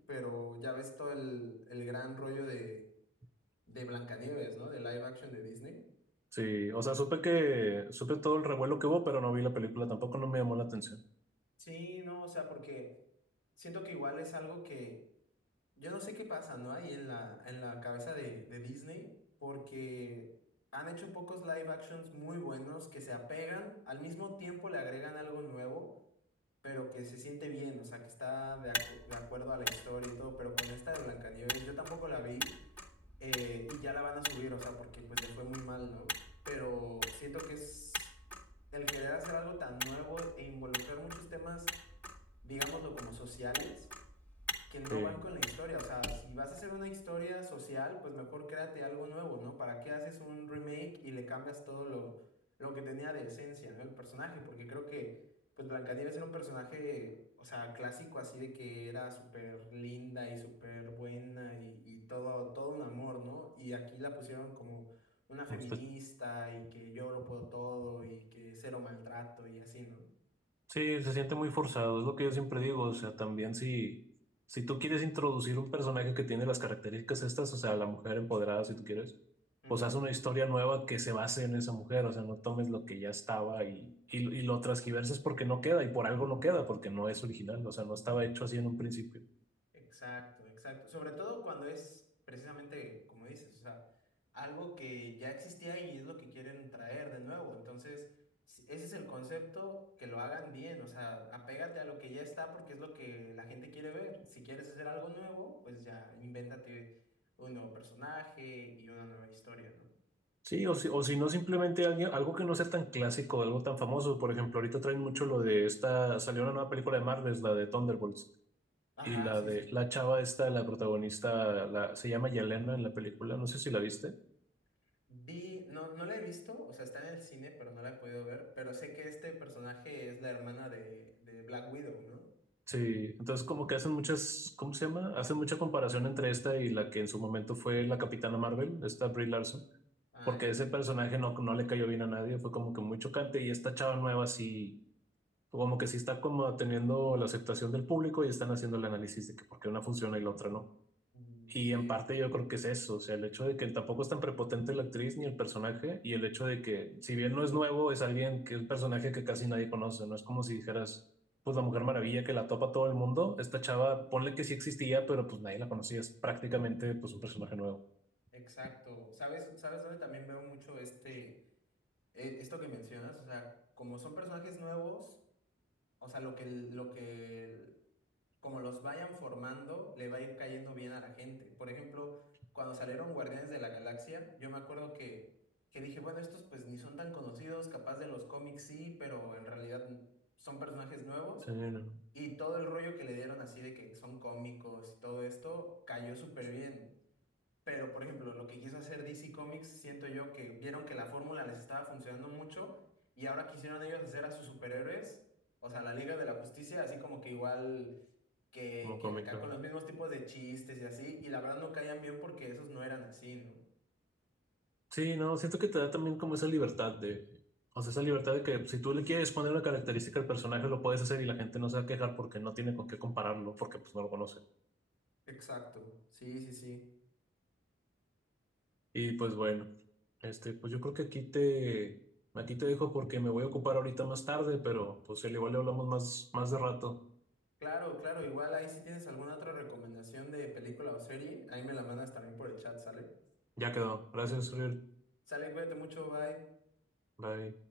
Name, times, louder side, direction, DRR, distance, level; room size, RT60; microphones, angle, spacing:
voice 1, 0.1-2.8 3.7-5.8 11.6-12.9 13.6-15.0 15.8-19.1 19.4-20.3 20.7-25.9 26.6-32.5 33.2-36.1 36.5-38.1 38.7-41.7 42.4-43.7 44.7-52.1 52.6-55.2 55.6-64.8 65.3-70.1 79.6-80.0 89.7-92.0 92.3-93.8 94.3-98.0 98.5-106.9 107.4-109.9 119.0-119.7 125.1-132.3 140.1-140.7 151.1-151.9 168.3-171.3 172.1-173.5 173.8-175.1 176.0-177.7 178.4-182.2 182.5-185.2 185.7-190.0 190.4-191.4 192.1-196.9 197.7-202.7 203.2-205.2 205.6-207.9 208.5-213.6 225.3-226.8 237.6-243.1 245.3-246.4, left 1 dB, 85° left, 1 dB, 3.7 m, -43 dB
voice 2, 6.3-11.0 44.9-45.1 65.5-65.6 70.7-74.0 74.5-79.1 79.7-89.2 110.4-118.3 119.0-124.2 132.7-139.7 140.3-144.8 145.5-149.3 149.6-150.6 151.5-161.0 161.5-167.8 191.5-192.0 208.8-209.4 214.9-217.2 217.8-224.4 228.9-229.7 230.2-231.9 232.3-237.0 243.6-244.8 247.2-247.5, right 1 dB, 15° right, 9 dB, 0.7 m, -35 dB
Motor vehicle (road), 28.5-47.1, left 1 dB, 10° left, 1.5 m, -44 dB
10.5 x 9.2 x 4.3 m, 0.69 s
head